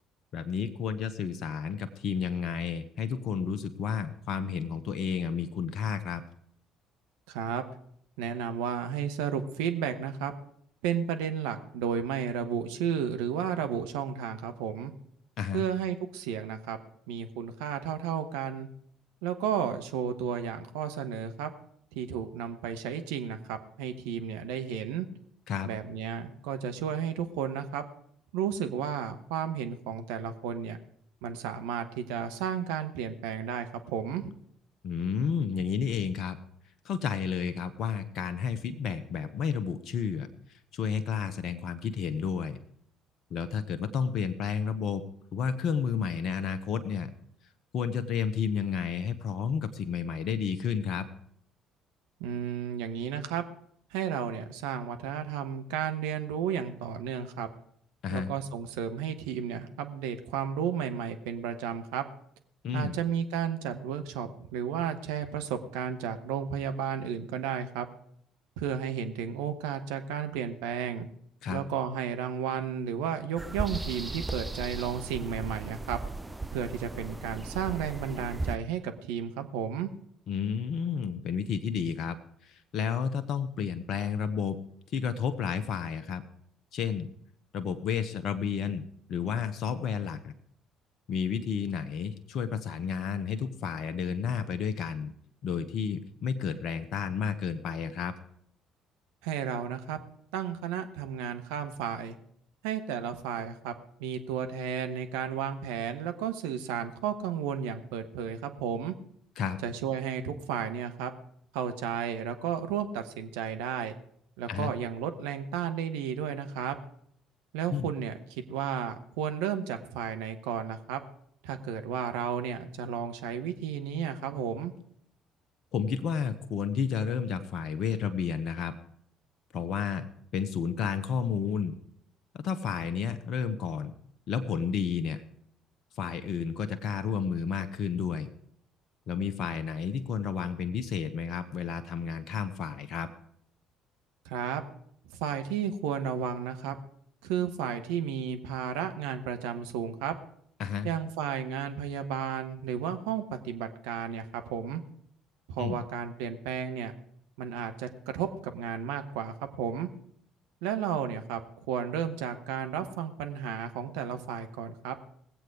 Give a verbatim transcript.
แบบนี้ควรจะสื่อสารกับทีมยังไงให้ทุกคนรู้สึกว่าความเห็นของตัวเองอะมีคุณค่าครับครับแนะนำว่าให้สรุปฟีดแบ็กนะครับเป็นประเด็นหลักโดยไม่ระบุชื่อหรือว่าระบุช่องทางครับผมอะฮะเพื่อให้ทุกเสียงนะครับมีคุณค่าเท่าๆกันแล้วก็โชว์ตัวอย่างข้อเสนอครับที่ถูกนำไปใช้จริงนะครับให้ทีมเนี่ยได้เห็นครับ แบบเนี้ยก็จะช่วยให้ทุกคนนะครับรู้สึกว่าความเห็นของแต่ละคนเนี่ยมันสามารถที่จะสร้างการเปลี่ยนแปลงได้ครับผม อืมอย่างนี้นี่เองครับเข้าใจเลยครับว่าการให้ฟีดแบ็กแบบไม่ระบุชื่ออะช่วยให้กล้าแสดงความคิดเห็นด้วยแล้วถ้าเกิดว่าต้องเปลี่ยนแปลงระบบหรือว่าเครื่องมือใหม่ในอนาคตเนี่ยควรจะเตรียมทีมยังไงให้พร้อมกับสิ่งใหม่ๆได้ดีขึ้นครับอืมอย่างนี้นะครับให้เราเนี่ยสร้างวัฒนธรรมการเรียนรู้อย่างต่อเนื่องครับอะฮะแล้วก็ส่งเสริมให้ทีมเนี่ยอัปเดตความรู้ใหม่ๆเป็นประจำครับอืมอาจจะมีการจัดเวิร์กช็อปหรือว่าแชร์ประสบการณ์จากโรงพยาบาลอื่นก็ได้ครับเพื่อให้เห็นถึงโอกาสจากการเปลี่ยนแปลงแล้วก็ครับ ให้รางวัลหรือว่ายกย่องทีมที่เปิดใจลองสิ่งใหม่ๆนะครับเพื่อที่จะเป็นการสร้างแรงบันดาลใจให้กับทีมครับผม อืมเป็นวิธีที่ดีครับแล้วถ้าต้องเปลี่ยนแปลงระบบที่กระทบหลายฝ่ายอะครับเช่นระบบเวชระเบียนหรือว่าซอฟต์แวร์หลักอะมีวิธีไหนช่วยประสานงานให้ทุกฝ่ายอะเดินหน้าไปด้วยกันโดยที่ไม่เกิดแรงต้านมากเกินไปอะครับให้เรานะครับตั้งคณะทำงานข้ามฝ่ายให้แต่ละฝ่ายครับมีตัวแทนในการวางแผนแล้วก็สื่อสารข้อกังวลอย่างเปิดเผยครับผมครับจะช่วยให้ทุกฝ่ายเนี่ยครับเข้าใจแล้วก็ร่วมตัดสินใจได้แล้วก็อะฮะยังลดแรงต้านได้ดีด้วยนะครับแล้วอืม คุณเนี่ยคิดว่าควรเริ่มจากฝ่ายไหนก่อนนะครับถ้าเกิดว่าเราเนี่ยจะลองใช้วิธีนี้อะครับผม ผมคิดว่าควรที่จะเริ่มจากฝ่ายเวทระเบียนนะครับเพราะว่าเป็นศูนย์กลางข้อมูลแล้วถ้าฝ่ายเนี้ยเริ่มก่อนแล้วผลดีเนี่ยฝ่ายอื่นก็จะกล้าร่วมมือมากขึ้นด้วยแล้วมีฝ่ายไหนที่ควรระวังเป็นพิเศษไหมครับเวลาทำงานข้ามฝ่ายครับครับฝ่ายที่ควรระวังนะครับคือฝ่ายที่มีภาระงานประจำสูงครับอะฮะอย่างฝ่ายงานพยาบาลหรือว่าห้องปฏิบัติการเนี่ยครับผมเพราะอืมว่าการเปลี่ยนแปลงเนี่ยมันอาจจะกระทบกับงานมากกว่าครับผมและเราเนี่ยครับควรเริ่มจากการรับฟังปัญหาของแต่ละฝ่ายก่อนครับ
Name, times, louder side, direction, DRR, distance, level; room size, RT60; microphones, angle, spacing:
voice 1, 0.3-6.2 15.4-15.6 25.5-25.7 34.8-36.4 36.8-40.3 40.7-42.6 43.3-45.0 45.3-47.1 47.7-51.1 58.0-58.3 62.6-63.0 71.4-71.6 80.3-82.2 82.4-84.6 84.9-86.2 86.7-87.1 87.5-90.3 91.1-95.1 95.4-98.1 109.4-109.6 114.5-114.7 117.7-117.9 125.7-128.7 129.5-130.1 130.3-131.8 132.3-133.9 134.3-135.2 136.0-138.3 139.1-143.1 150.6-150.9 155.6-155.8, left 7 dB, 60° left, 9 dB, 0.9 m, -31 dB
voice 2, 7.3-7.6 8.2-10.3 10.8-14.9 15.5-16.8 17.1-18.7 19.2-21.5 21.9-25.1 25.6-27.8 28.3-30.8 31.2-34.3 52.2-53.4 53.9-57.5 58.1-62.0 62.7-67.9 68.6-71.1 71.5-76.0 76.5-79.9 99.2-100.0 100.3-102.1 102.6-103.7 104.0-108.9 109.6-111.1 111.5-113.9 114.4-116.8 117.5-121.0 121.4-124.7 144.2-144.6 145.1-146.8 147.2-150.1 150.8-154.8 155.5-156.9 157.4-159.9 160.6-161.4 161.7-165.0, right 8 dB, 75° right, 9 dB, 1.0 m, -33 dB
sound 1, 73.4-78.6, right 2 dB, 15° right, 0.6 m, -36 dB
19.5 x 8.1 x 4.8 m, 0.69 s
hypercardioid pair, 55°, 0 cm